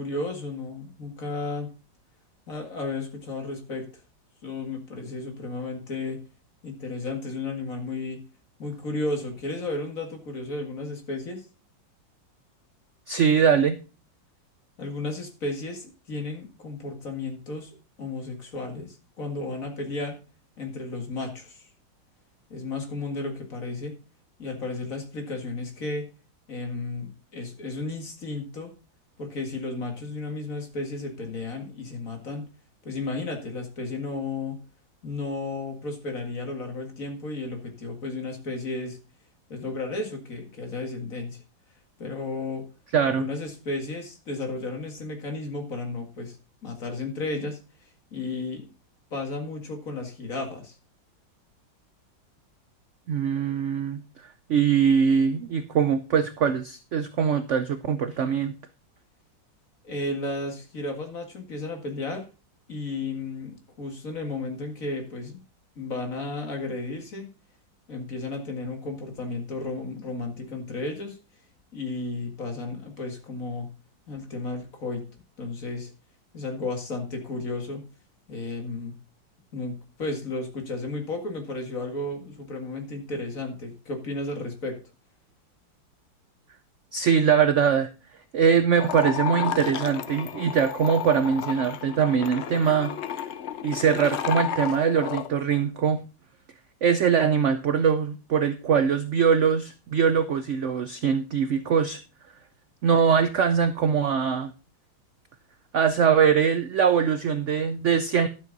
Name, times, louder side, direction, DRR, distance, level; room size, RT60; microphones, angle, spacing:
voice 1, 0.0-1.7 2.5-3.9 4.4-6.2 6.6-8.2 8.6-11.5 14.8-20.2 20.6-21.6 22.5-23.9 24.4-26.1 26.5-28.7 29.2-32.4 32.8-34.6 35.0-39.0 39.5-41.4 42.0-42.7 43.1-46.4 46.6-47.6 48.1-48.7 49.1-50.8 59.8-62.3 62.7-65.4 65.8-67.3 67.9-71.2 71.7-73.7 74.1-75.1 75.4-75.9 76.3-77.8 78.3-78.9 79.5-84.8, left 2 dB, 45° left, 4 dB, 2.3 m, -33 dB
voice 2, 13.1-13.8 42.9-43.3 53.1-54.0 54.5-58.5 86.9-87.9 88.3-92.9 93.6-96.0 96.8-102.0 102.8-104.5 105.7-108.3, right 7 dB, 80° right, 11 dB, 0.6 m, -22 dB
sound 1, 88.7-95.3, left 9 dB, 80° left, 0.6 m, -32 dB
12.0 x 7.3 x 4.0 m, 0.33 s
omnidirectional pair, 2.0 m